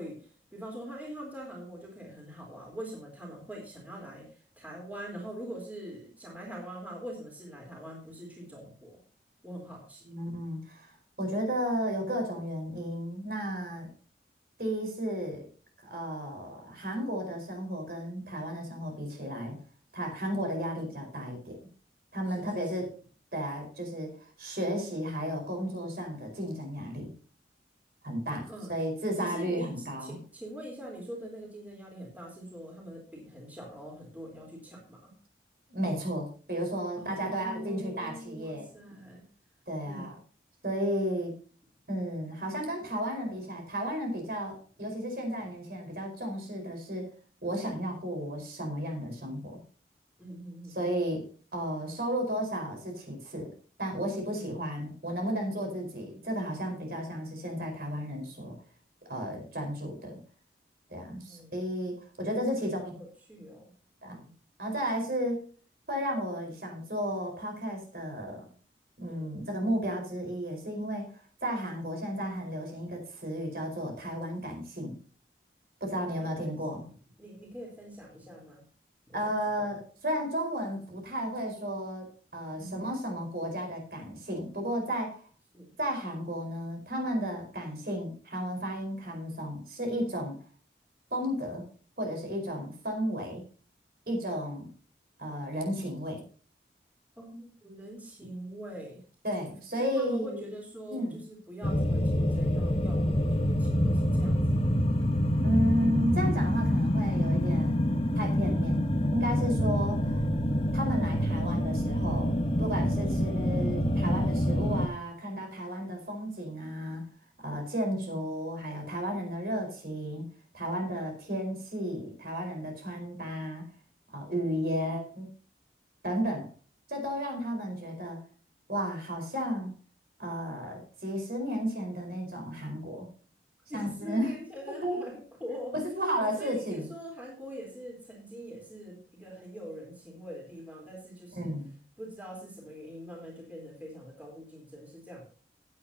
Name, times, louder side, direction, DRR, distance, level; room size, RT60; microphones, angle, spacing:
voice 1, 0.0-9.0 9.4-10.2 22.4-22.8 28.5-28.8 29.2-35.1 37.0-39.2 39.8-40.2 50.2-50.9 54.3-54.5 61.3-61.5 62.6-63.7 64.0-64.3 69.1-69.3 71.8-71.9 76.0-76.9 77.2-78.7 79.1-79.2 79.6-79.7 82.5-82.9 85.5-85.7 97.2-99.0 99.8-104.7 109.8-110.2 113.1-113.3 118.0-118.2 133.7-135.7 136.2-141.5 142.0-145.2, equal, 10° right, -1 dB, 3.8 m, -44 dB
voice 2, 10.0-10.9 11.2-13.9 14.6-15.5 15.8-19.6 19.9-21.6 22.1-22.9 23.3-27.1 28.0-30.2 35.7-38.7 39.7-40.1 40.6-41.4 41.9-47.1 47.4-49.6 50.7-53.5 53.8-58.6 59.0-60.2 60.9-62.9 64.0-64.2 64.6-65.4 65.9-68.5 69.0-75.0 75.8-76.8 79.1-85.3 85.8-90.4 91.1-91.7 92.0-93.4 94.1-94.7 95.2-96.2 99.2-100.5 100.9-101.2 105.4-107.9 108.1-108.8 109.1-110.2 110.7-117.1 117.4-120.3 120.5-123.7 124.1-125.3 126.0-126.5 126.9-128.2 128.7-129.7 130.2-133.1 133.7-134.4 134.7-135.0 136.0-136.9 141.3-141.8, equal, 55° right, 2 dB, 4.6 m, -33 dB
sound 1, 101.6-114.9, equal, 30° left, 1.2 m, -26 dB
16.5 x 9.4 x 2.8 m, 0.39 s
head